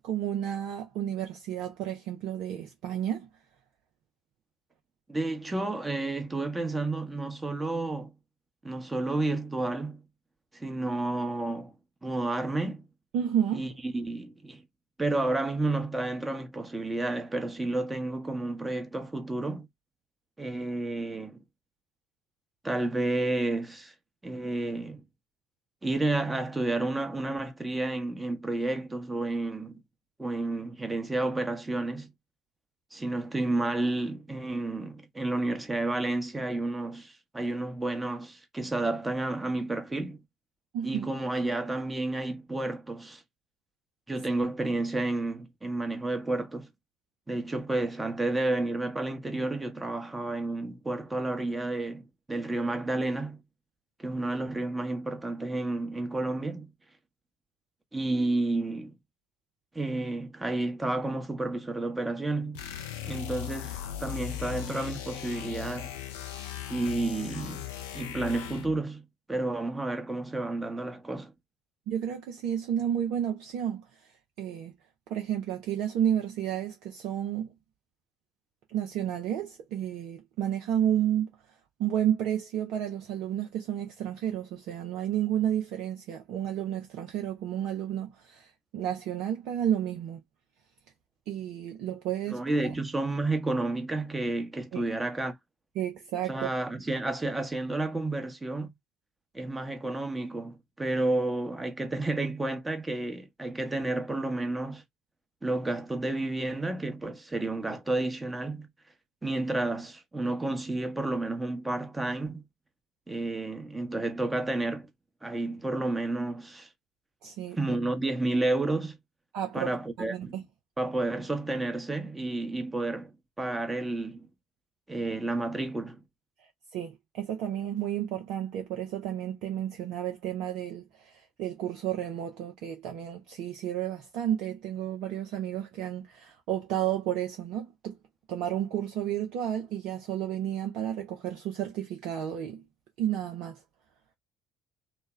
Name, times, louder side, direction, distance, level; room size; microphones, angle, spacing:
voice 1, 0.0-3.3 13.1-13.7 40.7-41.1 71.9-73.8 74.4-74.7 75.1-77.5 78.7-81.3 81.8-90.2 91.3-92.7 94.7-94.8 95.8-96.5 117.2-117.6 119.3-119.7 120.0-120.4 126.7-137.9 138.3-142.6 143.0-143.6, right 10 dB, 60° right, 0.5 m, -31 dB
voice 2, 5.1-8.1 8.6-10.0 10.5-11.7 12.0-12.8 13.5-14.6 15.0-19.7 20.4-21.4 22.6-23.9 24.2-25.0 25.8-29.8 30.2-32.1 32.9-40.2 40.8-43.2 44.1-46.7 47.3-53.4 54.0-56.7 57.9-59.0 59.7-65.9 66.7-67.7 67.9-71.3 92.3-95.4 96.3-98.7 99.3-104.8 105.4-108.7 109.2-112.4 113.1-114.9 115.2-116.7 117.6-119.0 119.5-120.4 120.8-123.1 123.4-124.3 124.9-126.0, right 2 dB, 15° right, 0.9 m, -31 dB
sound 1, 62.5-68.8, left 12 dB, 70° left, 0.5 m, -38 dB
3.2 x 2.2 x 3.1 m
figure-of-eight pair, 55°, 0 cm